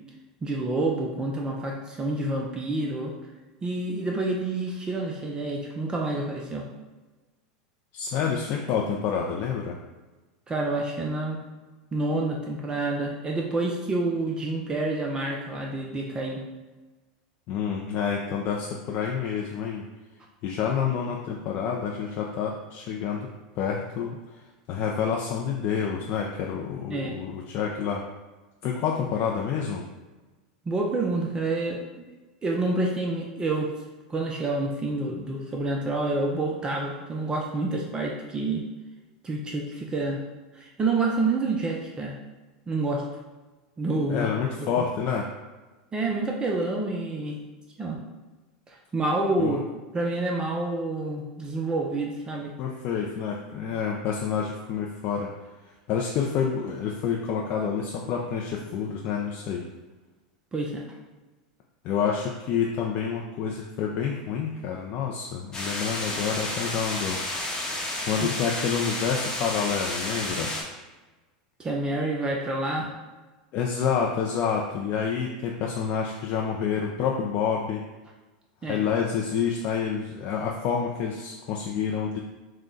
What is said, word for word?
de lobo contra uma facção de vampiro. E, e depois eles tiram essa ideia, tipo, nunca mais apareceu. Sério? Isso é em qual temporada, lembra? Cara, eu acho que é na nona temporada. É depois que o Jim perde a marca lá de decair. Hum, é, então deve ser por aí mesmo, hein? E já na nona temporada a gente já tá chegando perto da revelação de Deus, né? Que era o, é. o Jack lá. Foi qual temporada mesmo? Boa pergunta, cara. Eu não prestei... Eu, quando eu chegava no fim do, do Sobrenatural, eu voltava, porque eu não gosto muito das partes que, que o Chuck fica... Eu não gosto muito do Jack, cara. Não gosto. Do, é, muito do... forte, né? É, muito apelão e... sei lá. Mal... Hum. Pra mim ele é mal desenvolvido, sabe? Perfeito, né? É, o personagem ficou meio fora. Parece que ele foi, ele foi colocado ali só pra preencher furos, né? Não sei. Pois é. Eu acho que também uma coisa que foi bem ruim, cara. Nossa, lembrando agora até dando. Quando tem aquele universo paralelo, lembra? Que a Mary vai pra lá? Exato, exato. E aí tem personagens que já morreram, o próprio Bob. É. Aí lá eles existem, aí eles, a forma que eles conseguiram de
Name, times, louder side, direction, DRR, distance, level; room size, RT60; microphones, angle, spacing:
voice 1, 0.4-3.1 3.6-6.7 10.5-11.4 11.9-16.4 26.9-27.2 30.7-32.0 32.4-33.7 34.1-38.7 39.2-40.2 40.5-42.2 42.7-43.1 43.8-44.8 45.9-47.4 47.8-48.0 48.7-49.7 49.9-52.5 60.5-60.8 68.2-68.3 71.6-72.9 78.6-78.8, right 2 dB, 20° right, 0 dB, 0.5 m, -28 dB
voice 2, 7.9-9.8 17.5-19.8 20.4-23.3 23.6-24.2 24.7-28.0 28.6-29.8 44.1-45.3 49.4-49.6 52.6-55.3 55.9-59.7 61.8-67.2 68.0-70.5 73.5-77.8 78.6-82.2, left 7 dB, 50° left, -1 dB, 0.4 m, -28 dB
sound 1, 65.5-70.6, left 1 dB, 20° left, 0.9 m, -31 dB
3.7 x 2.1 x 3.8 m, 1.2 s
hypercardioid pair, 110°, 4 cm